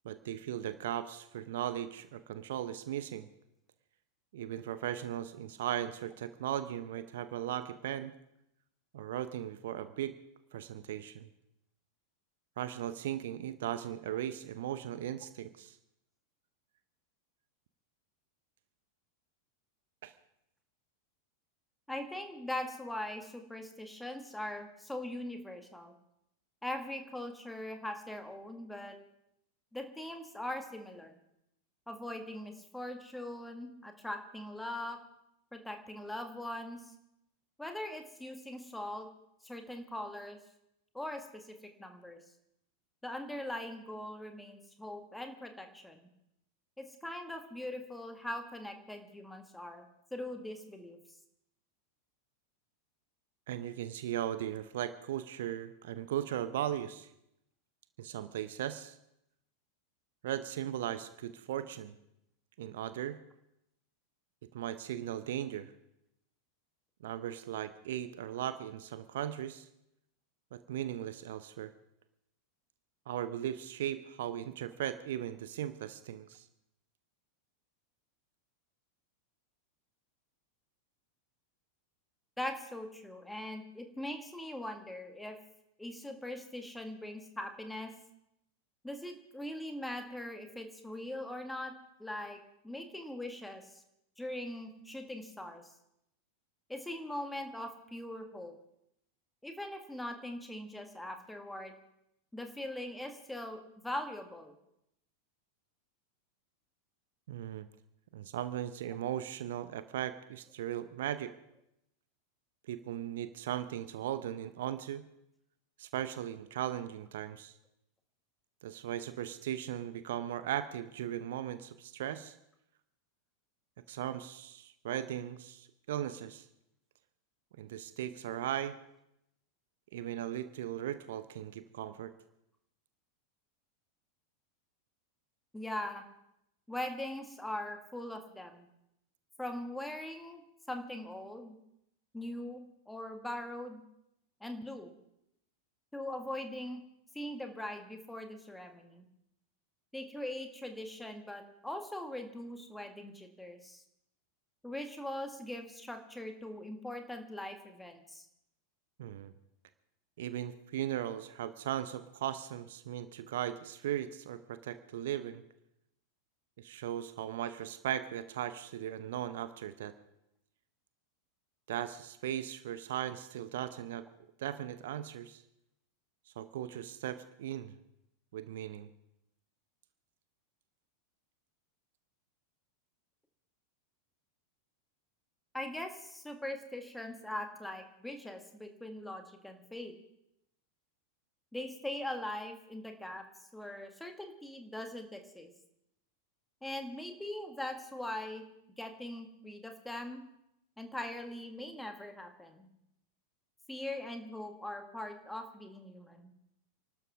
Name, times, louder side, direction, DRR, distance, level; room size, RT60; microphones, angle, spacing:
voice 1, 0.0-3.3 4.3-8.1 8.9-10.2 10.5-11.3 12.6-15.8 20.0-20.1 53.5-57.1 58.0-59.0 60.2-61.9 62.6-63.2 64.5-65.7 67.0-69.7 70.5-71.7 73.1-76.4 107.3-107.7 108.1-111.3 112.7-115.0 115.8-117.5 118.6-122.4 123.9-126.5 127.6-128.8 129.9-132.1 159.0-159.3 160.2-165.4 166.6-169.9 171.7-174.0 174.4-175.4 176.4-177.7 178.3-178.9, right 11 dB, 55° right, 13 dB, 0.8 m, -37 dB
voice 2, 21.9-25.9 26.6-29.0 29.7-31.2 31.9-35.0 35.5-36.9 37.6-39.1 39.4-40.4 40.9-41.5 41.8-42.2 43.0-46.1 46.8-49.8 50.1-51.0 82.4-85.4 85.8-87.9 88.8-91.7 92.0-93.8 94.2-95.7 96.7-98.5 99.4-101.8 102.3-104.5 135.5-136.0 136.7-138.7 139.4-141.6 142.1-143.8 144.4-144.9 145.9-146.8 147.1-149.1 149.9-153.8 154.6-158.3 185.5-189.9 191.5-195.5 196.6-198.4 198.8-200.2 200.8-202.7 203.7-206.3, left 1 dB, 5° left, 5 dB, 1.9 m, -41 dB
29.0 x 12.5 x 3.6 m, 0.81 s
figure-of-eight pair, 90°, 0 cm